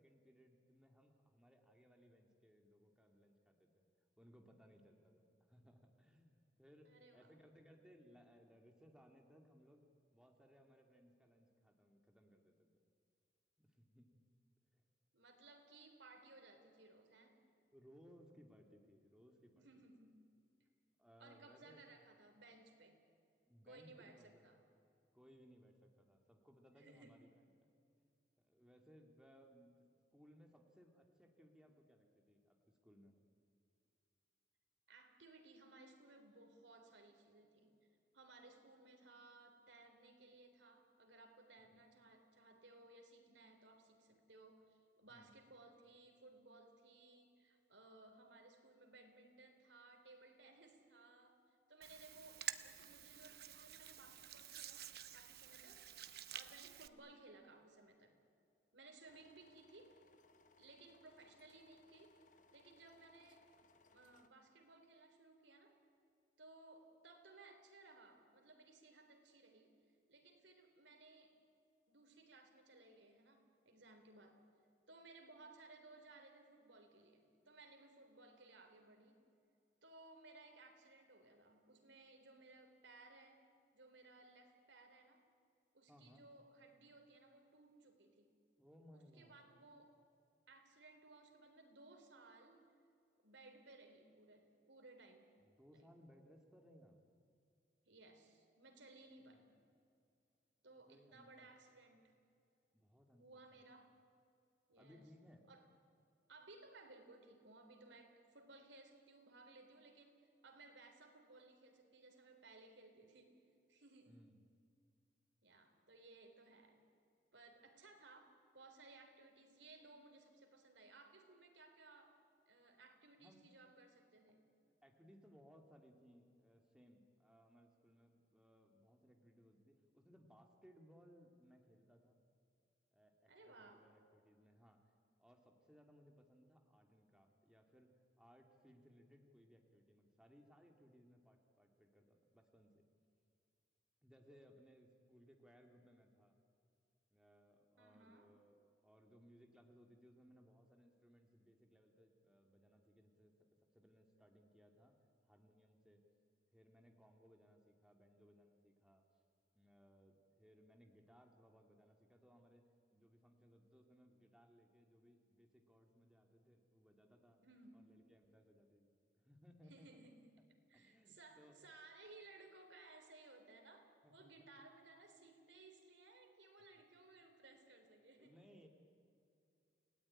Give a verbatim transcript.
Second period में हम हमारे आगे वाली बेंच के लोगों का लंच खाते थे, उनको पता नहीं चलता था। फिर अरे ऐसे वाह। करते करते रिसेस आने तक हम लोग बहुत सारे हमारे फ्रेंड्स का लंच खत्म खत्म कर देते थे। मतलब कि पार्टी हो जाती थी रोज हैं। रोज की पार्टी थी, रोज की पार्टी थी। और अ, कब्जा वैसे कर रखा था बेंच पे, कोई बेंच नहीं पे तो बैठ कब्जा, सकता। कोई भी नहीं बैठ सकता था, सबको पता था कि हमारी बेंच है। वैसे ब- स्कूल में सबसे अच्छी एक्टिविटी आपको क्या लगती थी आपके स्कूल में? एक्टिविटी हमारे स्कूल में बहुत सारी चीजें थी। हमारे स्कूल में था, तैरने के लिए था। अगर आपको तैरना चाह चाहते हो या सीखना है तो आप सीख सकते हो। हम्म। बास्केटबॉल थी, फुटबॉल थी। आ, हमारे स्कूल में बैडमिंटन था, टेबल टेनिस था। तो मैंने देखो, वैसे मुझे जो अच्छी लगती थी, मैंने बास्केटबॉल खेला काफी समय तक, और मैंने फुटबॉल खेला काफी समय तक। मैंने स्विमिंग भी की थी, लेकिन प्रोफेशनली नहीं की। लेकिन जब मैंने बास्केटबॉल खेलना शुरू किया ना, तो तब तो मैं अच्छा रहा, मतलब मेरी सेहत अच्छी रही। लेकिन फिर मैंने दूसरी क्लास में चले गए है ना एग्जाम के बाद, तो मेरे बहुत सारे दोस्त जा रहे थे फुटबॉल के लिए, तो मैंने भी फुटबॉल के लिए आगे बढ़ी। तो मेरा एक एक्सीडेंट हो गया था उसमें, जो मेरा पैर है, जो मेरा लेफ्ट पैर है ना, हाँ उसकी हाँ। जो हड्डी होती है ना वो टूट चुकी थी। ओ माय उसके गॉड। बाद वो एक्सीडेंट हुआ, उसके बाद मैं दो साल बेड पे रही, पूरे पूरे टाइम। दो लाइक, साल बेड रेस्ट पर रही आप? यस, मैं चल ही नहीं पाई। तो वेरी इतना बड़ा अनफॉर्चुनेट। एक्सीडेंट बहुत हुआ मेरा। अनफॉर्चुनेट। अभी यस। ठीक है? और अभी तो मैं बिल्कुल ठीक हूँ, अभी तो मैं फुटबॉल खेल सकती हूँ, भाग लेती हूँ, लेकिन अब मैं वैसा फुटबॉल नहीं खेल सकती जैसा मैं पहले खेलती थी। हम्म। या तो ये तो है। पर अच्छा था, बहुत सारी एक्टिविटीज, ये दो मुझे सबसे पसंद आई। आपके स्कूल में क्या क्या एक्टिविटीज हम थी जो आप कर सकते थे? एक्टिविटीज तो बहुत सारी थी। सेम हमारे स्कूल में अ, बहुत सारी एक्टिविटीज होती थी, उसमें से बास्केटबॉल मैं खेलता था अरे एक्स्ट्रा वाह। करिकुलर एक्टिविटीज में, हाँ। और सबसे ज्यादा मुझे पसंद था आर्ट एंड क्राफ्ट, या फिर आर्ट फील्ड से रिलेटेड कोई भी एक्टिविटी, मैं सारी सारी एक्टिविटीज में पार्टिसिपेट करता था बचपन से। जैसे अपने स्कूल के क्वायर ग्रुप में मैं था। अ, हाँ और हाँ। और जो म्यूजिक क्लासेस होती थी उसमें मैंने बहुत सारे इंस्ट्रूमेंट्स बेसिक लेवल पे अ, बजाना सीखे। जैसे सब, सबसे पहले मैंने स्टार्टिंग किया था हारमोनियम से। फिर मैंने कॉन्गो बजाना सीखा, बैंजो बजाना सीखा। अ, फिर मैंने गिटार थोड़ा बहुत बजाना सीखा। तो हमारे जो भी फंक्शंस होते थे उसमें मैं गिटार लेके जो भी बेसिक कॉर्ड्स मुझे आते थे वो बजाता था, और हम्म। लड़कियां इम्प्रेस हो जाती थी। सा, तो सारे ही लड़कों का ऐसा ही होता है ना, वो गिटार बजाना सीखते ही इसलिए हैं कि वो लड़कियों को इम्प्रेस कर सके। नहीं,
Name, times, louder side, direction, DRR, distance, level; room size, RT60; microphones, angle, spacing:
voice 1, 0.0-3.7 4.2-9.8 10.1-12.7 13.6-14.2 17.7-19.7 21.0-21.8 23.5-24.5 25.1-27.4 28.4-32.6 32.8-33.1 41.6-41.7 45.1-45.3 85.9-86.2 88.6-89.5 95.4-97.0 99.2-99.5 100.1-100.2 100.7-101.5 102.7-103.7 104.8-105.4 114.1-114.4 123.2-123.5 124.8-132.2 132.9-134.8 135.2-142.8 144.0-146.3 147.1-153.3 153.7-154.9 155.2-156.0 156.5-159.0 159.5-162.6 162.9-167.4 167.7-168.9 169.2-169.9 170.7-171.8 174.0-174.7 176.7-176.8 178.2-178.7, equal, 5° right, 2 dB, 2.5 m, -66 dB
voice 2, 6.9-7.4 15.1-17.4 19.6-20.3 21.2-23.0 23.6-24.6 26.8-27.2 34.9-37.7 38.1-55.8 56.3-58.1 58.7-60.0 60.6-62.2 62.5-65.7 66.4-71.3 71.9-74.4 74.9-79.3 79.8-83.5 83.7-85.2 85.7-88.3 88.9-90.0 90.5-92.7 93.2-95.3 95.7-95.9 97.9-99.5 100.6-102.1 103.2-104.0 104.7-105.1 105.5-105.7 106.3-113.4 113.7-114.2 115.4-116.8 117.3-122.2 122.5-124.5 133.3-133.9 147.8-148.3 167.4-167.9 169.7-170.4 170.7-178.4, right 2 dB, 85° right, 5 dB, 3.8 m, -62 dB
Hands, 51.8-56.9, right 10 dB, 55° right, 0.9 m, -50 dB
sound 1, 59.0-64.3, left 3 dB, 45° left, 1.1 m, -70 dB
29.0 x 18.0 x 9.9 m, 2.4 s
head